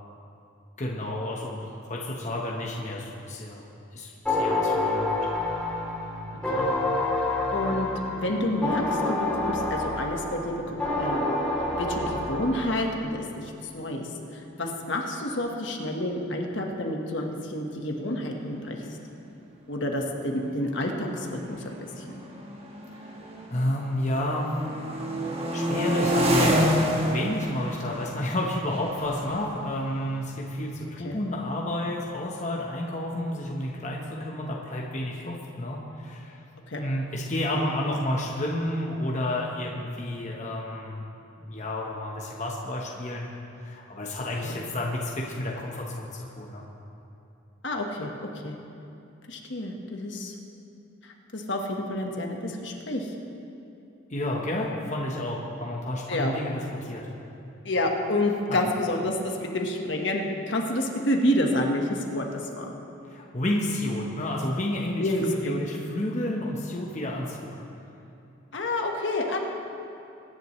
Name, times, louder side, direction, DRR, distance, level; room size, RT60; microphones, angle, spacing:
voice 1, 0.8-3.7 3.9-5.2 23.5-24.5 25.5-26.7 27.1-36.4 36.8-41.0 41.5-43.3 43.6-46.1 46.3-46.6 54.1-57.0 63.1-67.5, left 1 dB, 35° left, -2 dB, 1.2 m, -30 dB
sound 1, 4.3-13.0, left 2 dB, 5° left, 2.2 m, -28 dB
voice 2, 7.2-11.3 11.7-14.1 14.3-18.8 19.7-22.2 31.0-31.2 36.7-36.8 44.4-44.6 47.6-48.1 48.4-48.6 49.3-50.3 51.0-53.1 56.1-56.3 57.6-62.7 65.0-65.6 68.5-69.4, left 1 dB, 60° left, 1 dB, 1.4 m, -29 dB
sound 2, 18.3-18.4 18.6-19.0 19.7-23.7 24.0-30.7, equal, 30° right, 1.4 m, -29 dB
23.5 x 10.5 x 3.2 m, 2.8 s
head